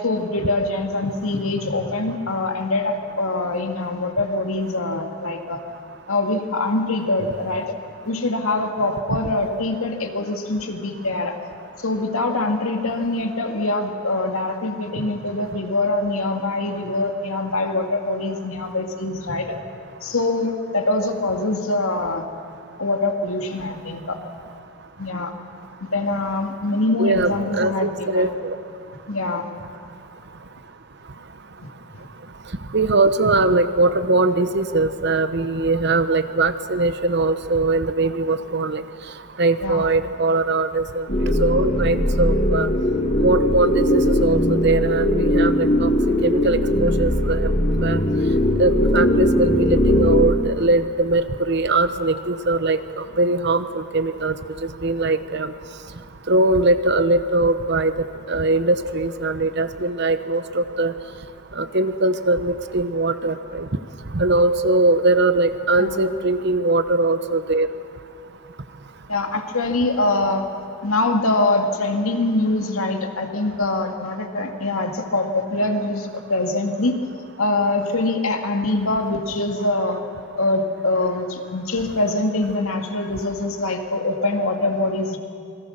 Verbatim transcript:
soap detergents and sewage often uh, ended up uh, in uh, water bodies uh, like uh, uh, with untreated, right? We should have a proper uh, treated ecosystem should be there. So without untreating it, uh, we are uh, directly getting into the river or nearby river, nearby water bodies, nearby seas, right? So that also causes uh, water pollution, I think. Yeah. Then uh, many more Yeah, examples I as had you given. said, Yeah. we also have like waterborne diseases. Uh, we have like vaccination also when the baby was born, like Yeah. typhoid, cholera, dysentery. So all kinds of uh, waterborne diseases also there, and we have like toxic chemical exposures where, where uh, factories will be letting out lead, mercury, arsenic. These are like uh, very harmful chemicals which has been like um, thrown let, uh, let out by the uh, industries, and it has been like most of the uh, chemicals were mixed in water, right? And also there are like Yeah. unsafe drinking water also there. Yeah, actually, uh, now the trending news, right? I think uh, not a trend, yeah, it's a pop- popular news presently. Uh, actually, a- amoeba, which is uh, uh, uh, which is present in the natural resources like open water bodies,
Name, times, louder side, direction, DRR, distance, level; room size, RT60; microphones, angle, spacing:
voice 1, 0.0-5.6 6.1-7.7 8.1-11.4 11.8-19.6 20.0-22.2 22.8-24.2 25.0-25.3 25.8-28.3 29.1-29.5 31.6-31.7 39.6-39.9 65.8-66.1 69.1-70.5 70.8-77.1 77.4-80.0 80.4-85.2, left 2 dB, 75° left, 4 dB, 2.3 m, -24 dB
voice 2, 27.0-28.6 32.7-38.8 39.4-42.7 43.2-45.9 46.2-47.5 47.8-48.0 48.6-52.8 53.2-54.3 54.6-55.5 56.3-57.9 58.3-60.9 61.6-63.7 64.1-67.7, right 2 dB, 50° right, 11 dB, 1.0 m, -21 dB
sound 1, 41.1-50.3, left 1 dB, 45° left, 3.6 m, -19 dB
28.0 x 22.0 x 6.6 m, 2.4 s
head